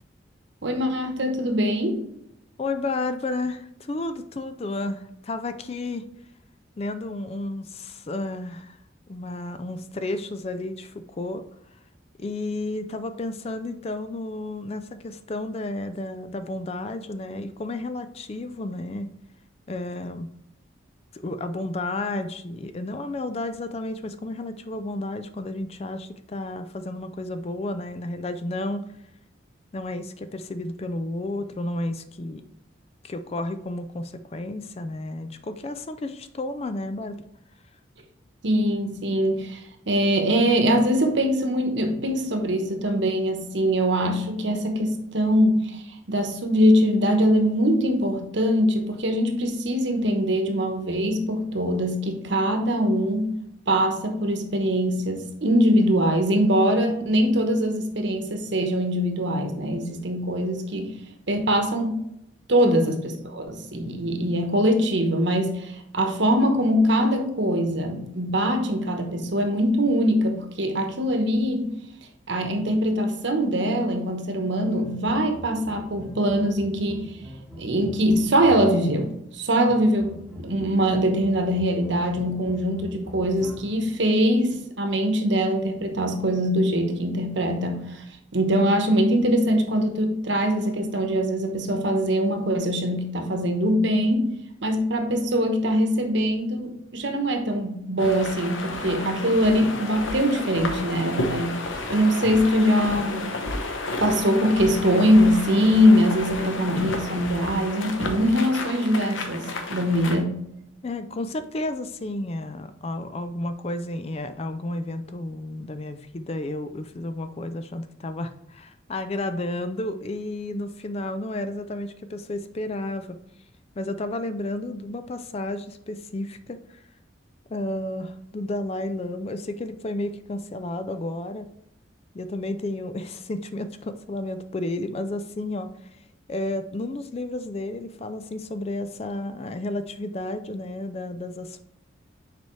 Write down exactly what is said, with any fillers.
Oi, Marta, tudo bem? Oi, Bárbara. Tudo, tudo. Ah, Tava aqui lendo um- uns, ah, uma- uns trechos ali de Foucault e estava pensando então no- nessa questão da, da, da bondade, né? E como é relativo, né? o- A bondade, não a maldade exatamente, mas como é relativo à bondade quando a gente acha que está fazendo uma coisa boa, né? E na realidade não, não é isso que é percebido pelo outro, não é isso que que ocorre como consequência, né, de qualquer ação que a gente toma, né, Bárbara? Sim, sim. É, é, às vezes eu penso muito, eu penso sobre isso também, assim, eu acho que essa questão da subjetividade ela é muito importante porque a gente precisa entender de uma vez por todas que cada um passa por experiências individuais, embora nem todas as experiências sejam individuais, né? Existem coisas que perpassam todas as pessoas e, e e é coletiva, mas a forma como cada coisa bate em cada pessoa é muito única, porque aquilo ali, a interpretação dela enquanto ser humano vai passar por planos em que, em que só ela viveu, só ela viveu uma determinada realidade, um conjunto de coisas que fez a mente dela interpretar as coisas do jeito que interpreta. Então, eu acho muito interessante quando tu traz essa questão de, às vezes, a pessoa fazer uma coisa achando que está fazendo o bem, mas para a pessoa que está recebendo já não é tão bom assim, porque aquilo ali bateu diferente nela, né? Eu não sei se tu já passou por questões assim, às vezes até com amigos, familiares, enfim, em relações diversas da vida. É, com certeza, sim, é, al- alguma coisa, em é, algum evento da minha vida, eu, eu fiz alguma coisa achando que estava agradando e no final não era exatamente o que a pessoa esperava. Mas eu estava lembrando de uma passagem específica, ah, do Dalai Lama. Eu sei que ele foi meio que cancelado agora, e eu também tenho esse sentimento de cancelamento por ele, mas assim, ó. É, num dos livros dele, ele fala assim sobre essa relatividade, né, da- das ações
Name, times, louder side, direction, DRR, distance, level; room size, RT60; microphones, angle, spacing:
voice 1, 0.6-2.0 38.4-39.6 39.9-45.8 46.1-53.3 53.7-60.9 61.3-62.0 62.5-62.9 63.2-71.7 72.3-77.1 77.6-88.0 88.3-94.3 94.6-103.3 104.0-110.4, equal, 65° right, 4 dB, 1.1 m, -22 dB
voice 2, 2.6-6.0 6.8-8.8 9.1-11.4 12.2-19.1 19.7-20.3 21.1-28.8 29.7-32.4 33.0-37.2 62.6-62.8 110.8-123.2 123.8-126.8 127.5-131.5 132.1-135.7 136.3-141.6, left 2 dB, 30° left, 10 dB, 0.4 m, -32 dB
sound 1, 74.7-79.0 79.6-83.9, left 1 dB, 5° left, 1.3 m, -43 dB
sound 2, 98.0-110.2, left 2 dB, 85° left, 0.9 m, -32 dB
6.7 x 4.7 x 3.2 m, 0.80 s
head